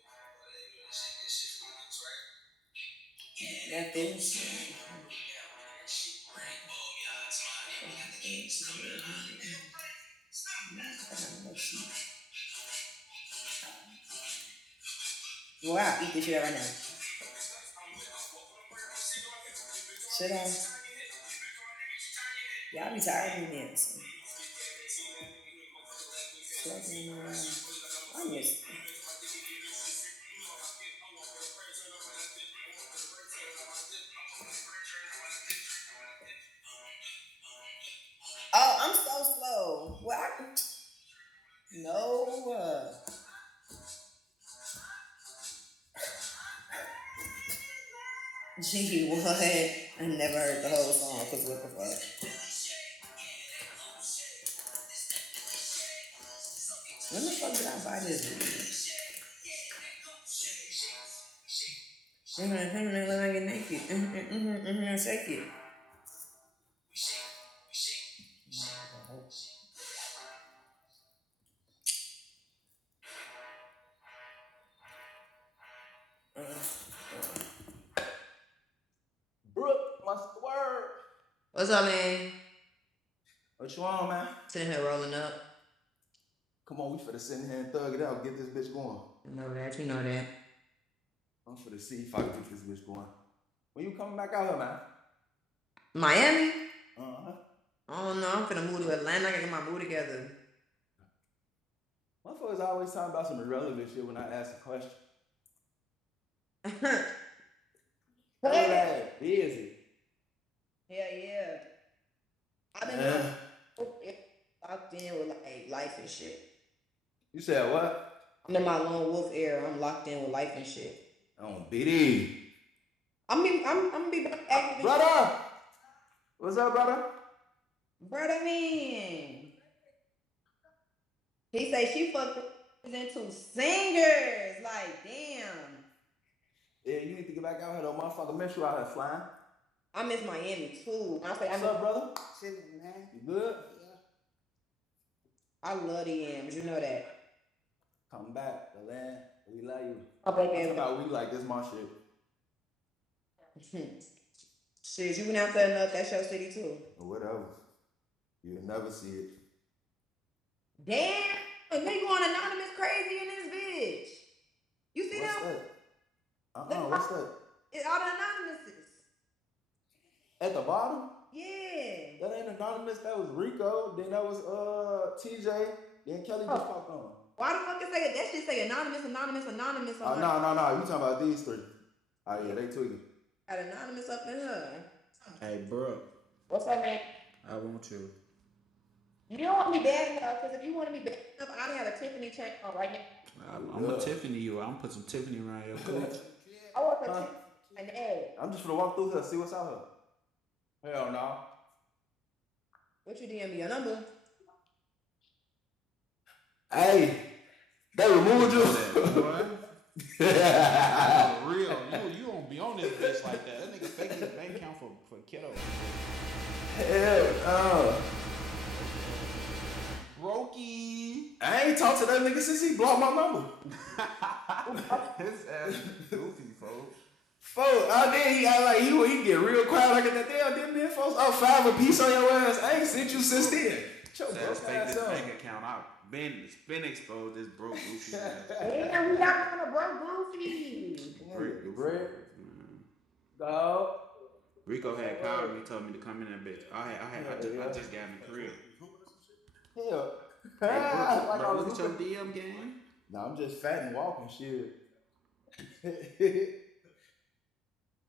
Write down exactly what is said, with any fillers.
Yeah, that feels scary. Well, I'll eat this shit right now. Sit down. Y'all be tired of me dancing. Fucking around. I miss it. Oh, I'm so slow. Well, I no. Uh, Gee, what? I never heard the whole song, because what the fuck? When the fuck did I buy this video? Mm-hmm, mm-hmm, let me get naked. Mm-hmm, mm-hmm, mm-hmm, shake it. What's up, man? What you on, man? Sitting here rolling up. Come on, we finna sit in here and thug it out, get this bitch going. You know that, you know that. I'm finna see if I can get this bitch going. When you coming back out here, man? Miami? Uh-huh. I don't know, I'm finna move to Atlanta, I gotta get my boo together. Motherfuckers always talking about some irrelevant shit when I ask a question. Hey, busy. Hell yeah. I've been yeah. locked in with like life and shit. You said what? I'm in my lone wolf era. I'm locked in with life and shit. Oh, B D. I mean, I'm I'm gonna be active. Brother! What's up, brother? Brother man. He say she fucked into singers. Like, damn. Yeah, you need to get back out here though, motherfucker. Miss you out here flying. I miss Miami too. I say, What's I up, brother? Chilling, man. You good? Yeah. I love the Yams. You know that. Come back, the land. We love you. Okay, That's about we like this, my shit. Shit, you went out there enough. That's your city too. Or whatever. You'll never see it. Damn, they going anonymous crazy in this bitch. You see what's that? Uh uh. What's that? It's all the anonymouses. At the bottom? Yeah. That ain't anonymous. That was Rico. Then that was uh T J. Then Kelly just popped on. Why the fuck is that? That shit say anonymous, anonymous, anonymous. Oh, no, no, no. You talking about these three. Oh, yeah, they tweaking. Got anonymous up in her. Hey, bro. What's up, man? I want you. You don't want me bad enough, because if you wanted me bad enough, I'd have a Tiffany chain on right now. I'm, I'm yeah. a Tiffany you. I'm going to put some Tiffany around your cooch. I want some huh? an egg. I'm just going to walk through here, see what's out here. Hell no. What you D M me your number? Hey, they removed you. What? For real, you you don't be on this bitch like that. That nigga fake his bank account for for kiddo. Hell no. Brokey. I ain't talked to that nigga since he blocked my number. His ass goofy, folks. Folks, out there, he act like he he get real quiet like that. Damn, them men folks up five a piece on your ass. I ain't sent you since then. Let's take this bank account out. Been, it's been exposed this broke goofy. Damn, we got one of broke goofy. Brick, brick. Dog. Rico had called me, told me to come in that bitch. I had, I had, I just, I just got in the crib. Hell. Hey, bro, bro, look at your D M game. Nah, I'm just fat and walking shit.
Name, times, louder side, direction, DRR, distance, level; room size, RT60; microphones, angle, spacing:
voice 1, 0.1-2.2 2.7-2.9 3.2-10.0 10.3-14.6 14.8-36.4 36.6-40.6 41.2-41.3 41.7-43.4 43.7-44.0 44.5-45.6 45.9-61.8 62.3-66.2 66.9-68.1 68.5-70.4 71.9-72.0 73.0-73.7 74.0-74.4 74.8-75.2 75.6-75.9 76.4-77.5 81.5-82.3 84.5-85.3 89.2-90.3 95.9-96.6 97.9-100.3 106.6-107.0 108.4-108.9 110.9-111.6 112.7-113.2 113.8-114.1 114.6-116.4 118.5-120.9 123.3-125.0 128.0-129.5 131.5-132.3 132.8-135.8 139.9-141.7 145.6-147.1 150.3-150.8 153.7-153.9 154.8-156.8 160.8-161.4 161.7-164.2 164.9-165.4 166.6-167.0 167.7-168.6 171.3-172.2 176.5-176.6 177.4-180.2 182.3-182.5 183.5-184.9 186.5-187.0 189.3-191.1 191.4-193.0 196.7-197.3 197.8-198.3 203.1-204.0 224.7-225.0 238.6-241.2, left 1 dB, 5° left, 2 dB, 0.8 m, -35 dB
voice 2, 79.6-80.9 83.6-84.3 86.7-89.0 91.5-92.3 92.7-93.1 93.8-94.8 97.0-97.3 102.2-104.8 108.5-109.7 112.8-113.3 117.3-117.9 121.4-122.3 124.8-125.3 126.4-127.0 136.9-139.2 141.6-142.0 142.4-144.0 148.1-149.2 149.5-150.0 150.8-151.9 157.0-157.5 158.4-159.2 165.1-165.6 166.5-167.2 170.4-171.0 172.2-175.7 176.1-177.1 180.0-181.6 182.3-183.0 193.6-194.1 195.7-196.1 196.5-196.7 197.1-197.2 197.7-197.8 198.4-199.8 200.8-201.4 206.7-207.2 207.9-209.2 210.0-211.3 211.9-212.0 212.8-213.1 214.5-214.6 216.7-218.1 221.4-223.5 225.6-225.8 226.1-226.2 227.4-233.8 234.1-235.3 237.7-239.2 240.4-240.6 241.2-242.1 243.4-243.9 245.0-245.5 247.2-247.8 248.2-248.3 249.8-250.1 250.6-251.8 253.1-254.7 255.8-256.5, left 5 dB, 55° left, 4 dB, 0.6 m, -29 dB
voice 3, 185.2-186.1 187.4-188.1 193.3-196.2 208.2-209.6 210.7-216.2 218.7-221.3 222.4-222.5 223.6-227.1 232.8-233.6 234.3-238.6 241.0-242.8 244.7-248.6 250.7-252.8, right 5 dB, 50° right, 6 dB, 0.4 m, -39 dB
sound 1, 215.6-220.0, right 1 dB, 30° right, 1.4 m, -37 dB
4.1 x 3.5 x 3.0 m, 0.78 s
hypercardioid pair, 60°, 0 cm